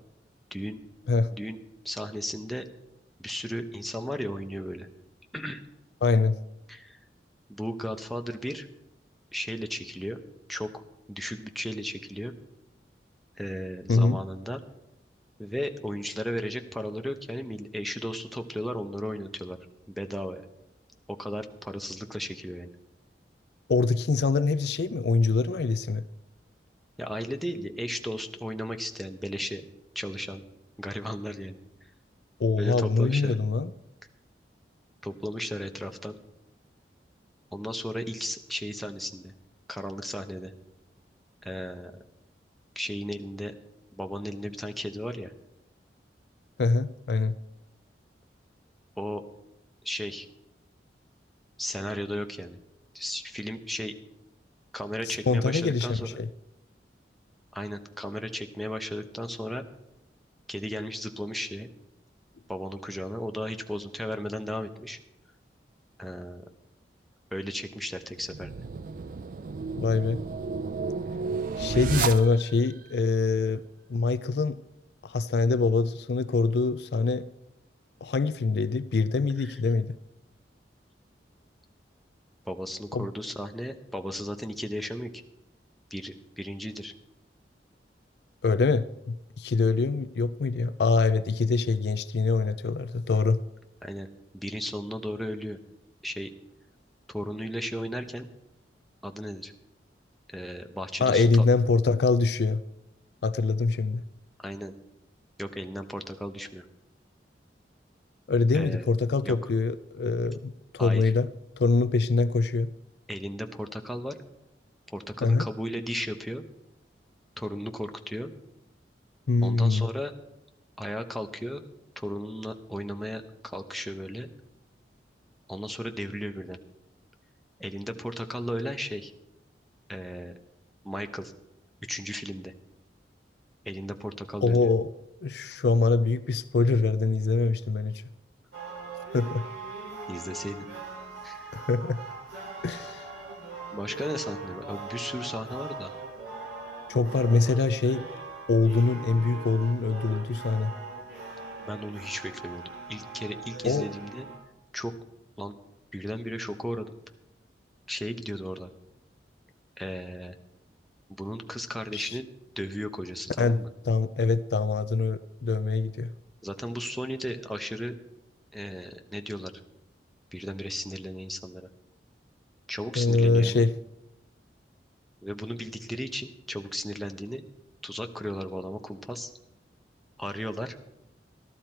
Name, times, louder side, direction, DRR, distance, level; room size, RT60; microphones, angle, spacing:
voice 1, 0.5-0.8 1.4-1.6 1.8-2.7 3.2-4.9 5.3-5.6 6.7-7.0 7.5-8.7 9.3-10.2 10.5-10.8 11.1-12.3 13.4-14.6 15.4-19.6 19.9-20.4 21.1-22.7 27.0-29.6 29.9-30.4 30.8-31.6 32.6-33.4 35.0-36.2 37.5-39.3 39.7-40.5 41.4-41.9 42.8-43.5 43.9-45.3 49.0-49.2 49.8-50.3 51.6-52.6 52.9-53.9 54.7-56.2 57.5-59.6 60.5-61.7 62.5-65.0 66.0-66.4 67.3-68.5 79.4-79.6 82.5-85.1 85.9-86.9 93.8-94.1 94.3-95.6 96.0-96.3 97.1-98.3 99.0-99.5 100.3-101.5 104.4-104.7 105.4-106.6 108.5-108.9 109.2-109.4 110.8-111.1 113.1-114.2 114.9-116.4 117.4-118.3 119.4-120.1 120.8-121.6 122.0-124.3 125.5-126.6 127.6-129.1 129.9-130.3 130.8-131.3 131.9-132.5 133.7-134.7 140.1-140.7 141.2-141.5 143.7-145.9 147.3-147.5 151.6-152.6 152.9-154.3 154.7-154.9 155.4-155.5 155.9-156.9 157.9-158.7 159.8-160.4 161.1-162.3 162.6-163.7 166.4-168.0 168.5-169.5 170.3-171.7 172.7-173.7 175.2-177.4 177.8-179.3 180.2-180.8, equal, ahead, 4 dB, 0.8 m, -35 dB
voice 2, 6.0-6.4 13.9-14.2 23.7-26.0 32.4-33.7 46.6-47.4 55.1-56.3 69.8-70.2 71.6-73.6 73.9-74.6 75.0-77.3 78.0-80.0 82.9-83.1 88.4-93.4 101.0-102.6 103.2-104.0 108.3-111.3 111.6-112.7 115.2-115.5 119.3-119.9 134.4-134.9 135.2-138.0 139.1-139.4 141.5-142.0 142.6-143.1 146.9-148.1 148.5-150.7 153.6-153.9 161.9-162.2 163.4-163.6 163.9-166.1 172.9-173.7, left 4 dB, 65° left, 13 dB, 0.4 m, -24 dB
sound 1, 68.1-72.7, right 5 dB, 50° right, 0.4 m, -32 dB
sound 2, 138.5-154.4, right 3 dB, 75° right, 5.7 m, -41 dB
14.0 x 12.5 x 4.4 m, 0.90 s
head